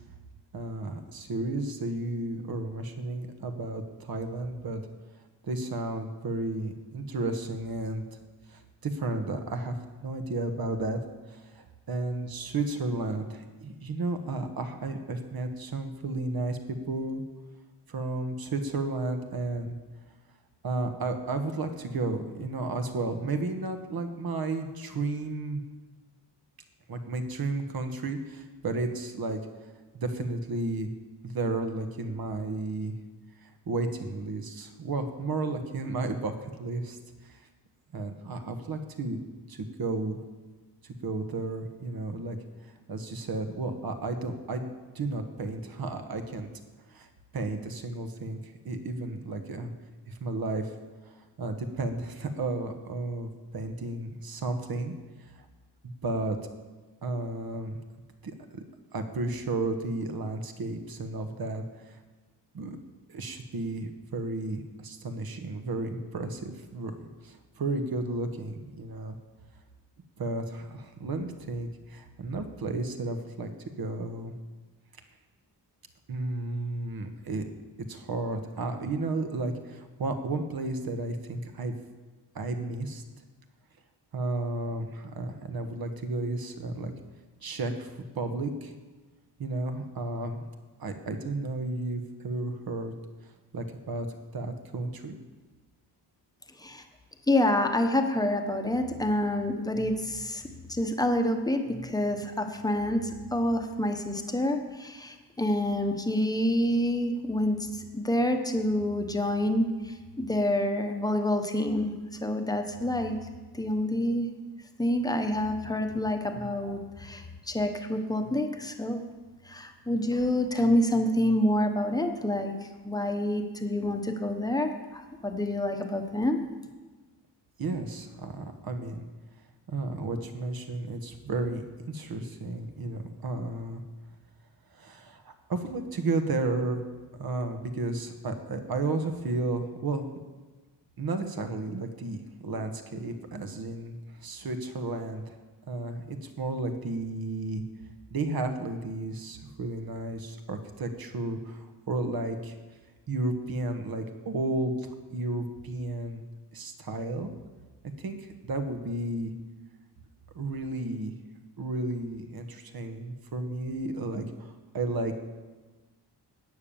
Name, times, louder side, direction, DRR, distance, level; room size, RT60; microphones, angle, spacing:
voice 1, 0.5-4.8 5.4-8.0 8.5-9.7 10.0-11.0 11.3-17.2 17.9-19.7 20.6-25.6 26.9-29.4 29.9-30.9 31.2-32.9 33.4-37.0 37.2-37.5 37.9-39.2 39.5-40.2 41.0-42.4 42.9-44.7 44.9-46.5 46.9-47.1 47.3-49.7 50.1-50.7 51.1-54.9 55.2-55.5 55.8-56.4 57.0-57.8 58.2-58.6 58.9-62.0 62.5-62.8 63.1-66.9 67.2-69.2 70.2-73.5 73.8-74.3 76.1-77.5 77.9-81.7 82.3-83.0 84.1-86.9 87.4-88.7 89.4-90.5 90.8-92.9 93.5-94.1 94.3-95.2 127.6-129.0 129.7-133.8 134.7-136.8 137.2-140.1 141.0-142.2 142.4-145.4 145.7-147.6 148.1-152.6 153.1-156.2 156.5-157.3 158.0-159.3 160.3-161.1 161.6-165.2, right 2 dB, 60° right, 6 dB, 1.3 m, -33 dB
voice 2, 97.3-100.4 100.7-111.9 112.2-113.2 113.5-114.3 114.8-119.0 119.5-122.5 122.8-126.4, left 1 dB, 10° left, 5 dB, 1.0 m, -27 dB
12.5 x 8.9 x 7.0 m, 1.3 s
wide cardioid pair, 175°, 42 cm